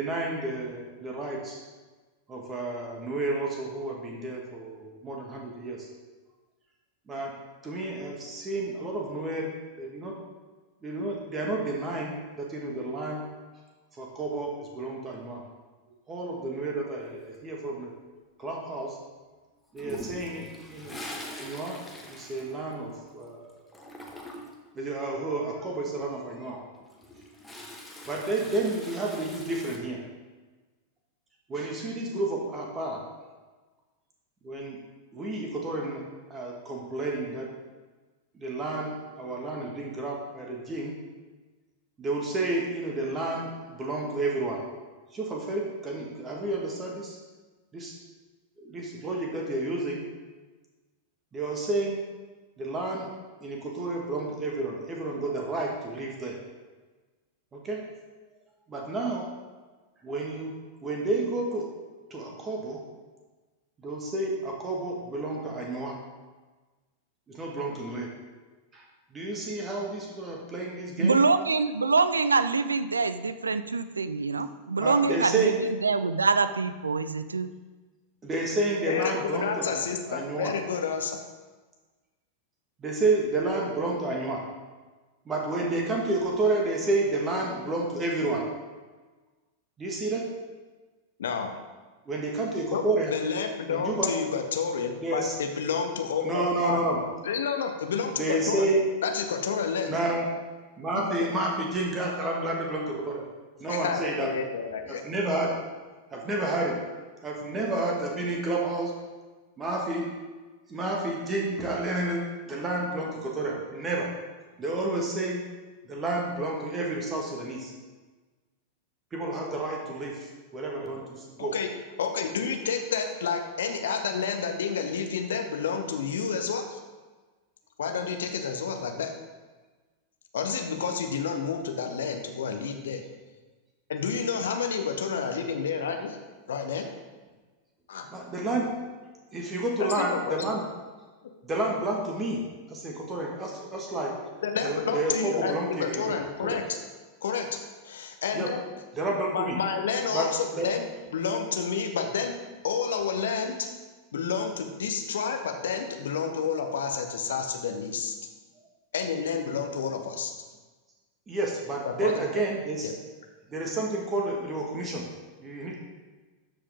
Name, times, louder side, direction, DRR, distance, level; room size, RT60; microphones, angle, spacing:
voice 1, 0.0-1.6 2.3-5.9 7.1-7.3 7.6-10.2 10.8-13.2 14.0-15.4 16.1-17.9 18.4-19.0 19.7-21.8 22.1-23.5 24.8-26.6 28.1-30.0 31.5-33.0 34.4-34.8 35.1-36.0 36.3-37.5 38.3-41.0 42.0-44.6 45.1-47.2 47.7-47.9 48.6-50.0 51.3-52.0 52.6-53.1 53.4-56.4 57.5-57.9 58.7-59.3 60.0-60.5 60.8-61.7 62.1-62.8 63.8-66.0 67.3-68.1 68.7-68.8 69.1-71.2 74.8-75.6 78.2-79.8 80.1-80.5 82.8-84.4 85.3-88.5 89.8-90.2 92.1-93.1 93.7-94.2 95.0-95.3 96.2-97.0 98.2-98.8 99.8-100.3 100.8-103.2 103.6-104.3 104.9-105.5 106.1-106.8 107.2-108.9 109.6-110.1 110.7-114.1 114.6-115.4 115.9-117.7 119.1-121.6 138.1-138.7 139.3-140.6 141.4-142.4 142.7-144.1 144.6-146.6 148.3-148.5 149.0-149.6 150.1-150.7 161.3-162.9 163.5-165.1 165.4-165.8, right 2 dB, 20° right, -1 dB, 1.6 m, -30 dB
Toilet flush, 19.8-23.2 23.5-24.7 26.7-29.8, left 1 dB, 5° left, 1.4 m, -43 dB
voice 2, 71.0-75.5 75.8-77.5, right 4 dB, 75° right, 13 dB, 0.4 m, -25 dB
voice 3, 78.9-81.2 91.2-91.5 92.7-96.8 97.2-98.7 99.0-100.0 100.9-101.0 103.7-105.0 121.4-121.7 122.0-126.8 127.8-129.1 130.3-133.0 133.9-136.2 136.5-136.9 137.9-138.1 139.8-140.5 144.4-146.6 147.2-147.5 147.8-148.6 149.3-150.8 151.1-152.3 152.6-153.7 154.1-158.1 158.9-160.3 161.8-162.2 162.8-162.9, left 6 dB, 65° left, 6 dB, 1.0 m, -30 dB
13.0 x 5.0 x 3.6 m, 1.3 s
figure-of-eight pair, 90°, 0 cm